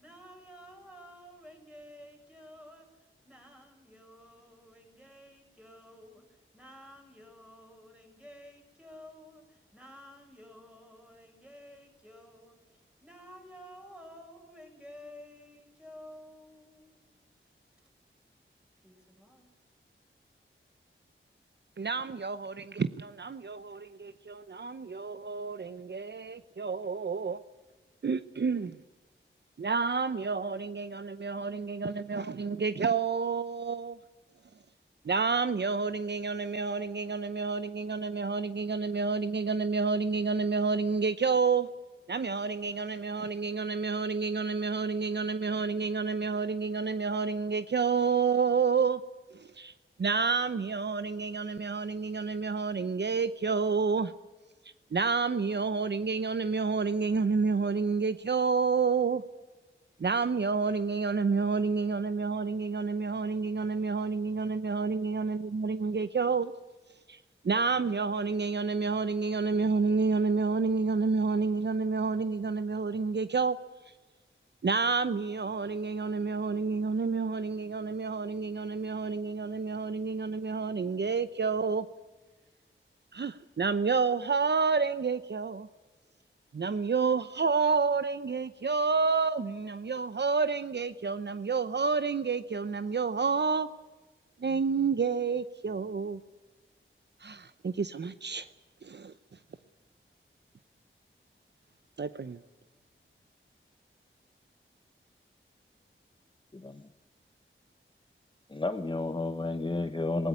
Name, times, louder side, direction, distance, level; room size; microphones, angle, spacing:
voice 1, 0.0-12.6 13.0-17.0 18.8-19.5, equal, 5° right, 7.0 m, -52 dB
voice 2, 21.8-27.4 28.0-28.8 29.6-34.0 35.0-41.7 42.1-49.0 49.3-49.7 50.0-54.1 54.9-59.2 60.0-66.5 67.1-73.6 73.9-74.0 74.6-81.9 83.1-85.7 86.5-93.7 94.4-96.2 97.2-98.5 98.8-99.1 102.0-102.4, right 5 dB, 55° right, 0.7 m, -29 dB
voice 3, 106.5-106.9 108.5-110.3, left 2 dB, 25° left, 0.9 m, -32 dB
19.0 x 18.5 x 9.7 m
wide cardioid pair, 95°, 21 cm